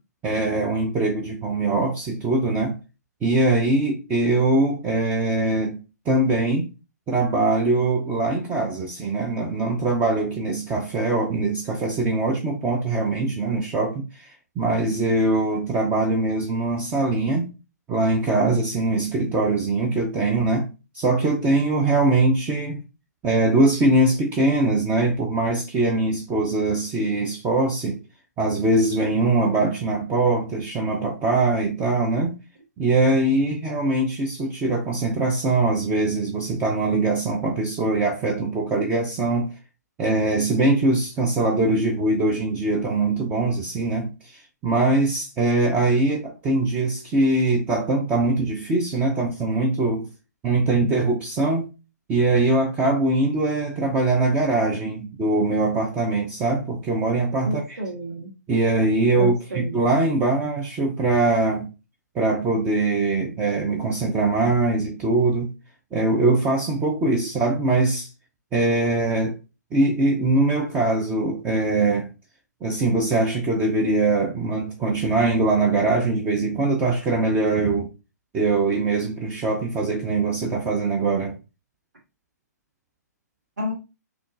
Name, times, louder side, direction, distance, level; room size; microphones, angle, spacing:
voice 1, 0.2-2.8 3.2-5.8 6.1-6.7 7.1-17.5 17.9-20.7 20.9-22.8 23.2-28.0 28.4-32.4 32.8-39.5 40.0-50.1 50.4-51.7 52.1-57.5 58.5-61.7 62.1-65.5 65.9-68.1 68.5-69.4 69.7-72.1 72.6-77.9 78.3-81.3, right 2 dB, 15° right, 0.4 m, -22 dB
voice 2, 57.4-58.3 59.1-59.8 83.6-83.7, equal, 70° right, 1.0 m, -30 dB
3.5 x 2.3 x 2.5 m
figure-of-eight pair, 125°, 10 cm